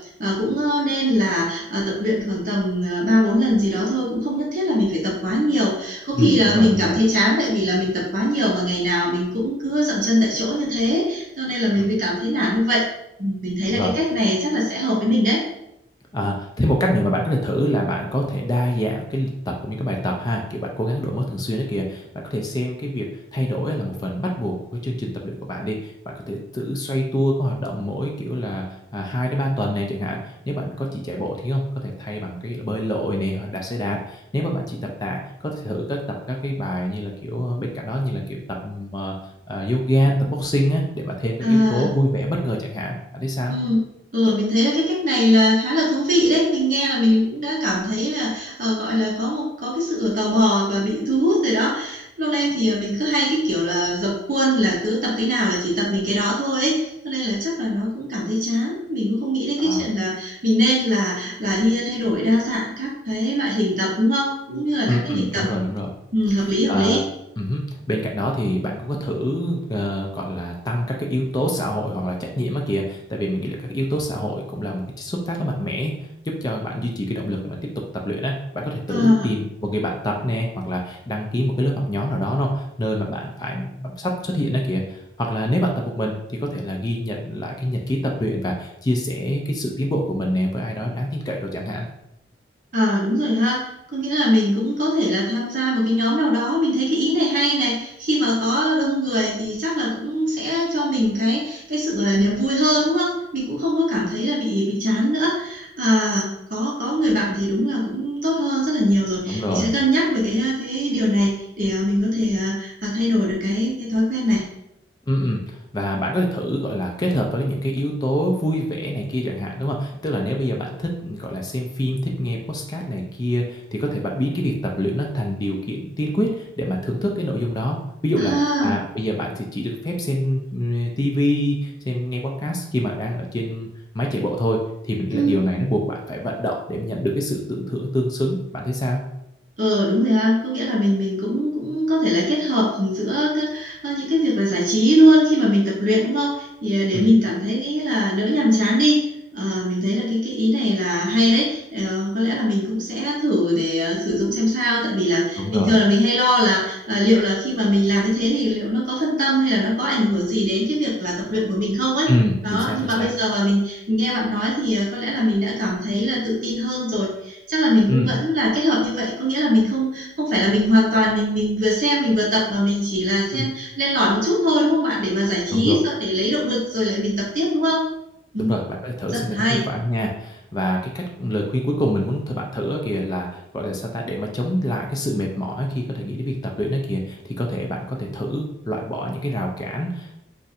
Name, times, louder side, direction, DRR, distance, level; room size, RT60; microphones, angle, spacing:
voice 1, 0.2-12.8 13.2-15.4 41.4-41.9 43.5-43.8 44.1-65.5 66.1-67.0 78.9-79.3 92.7-114.4 128.2-128.7 135.1-135.4 139.6-162.1 162.4-177.8 178.3-178.5 179.1-179.6, equal, 45° right, -3 dB, 0.8 m, -21 dB
voice 2, 6.1-7.0 11.8-11.9 13.7-13.9 16.1-24.6 24.8-39.2 39.5-43.6 59.6-59.9 64.9-65.9 66.7-67.0 67.4-77.6 77.9-91.9 109.3-109.7 115.1-128.3 128.6-133.7 133.9-139.0 146.9-147.1 155.4-155.8 162.1-163.1 167.9-168.1 173.3-173.5 175.5-175.8 178.4-190.2, equal, 20° left, 2 dB, 0.4 m, -25 dB
2.5 x 2.5 x 4.1 m, 0.83 s
head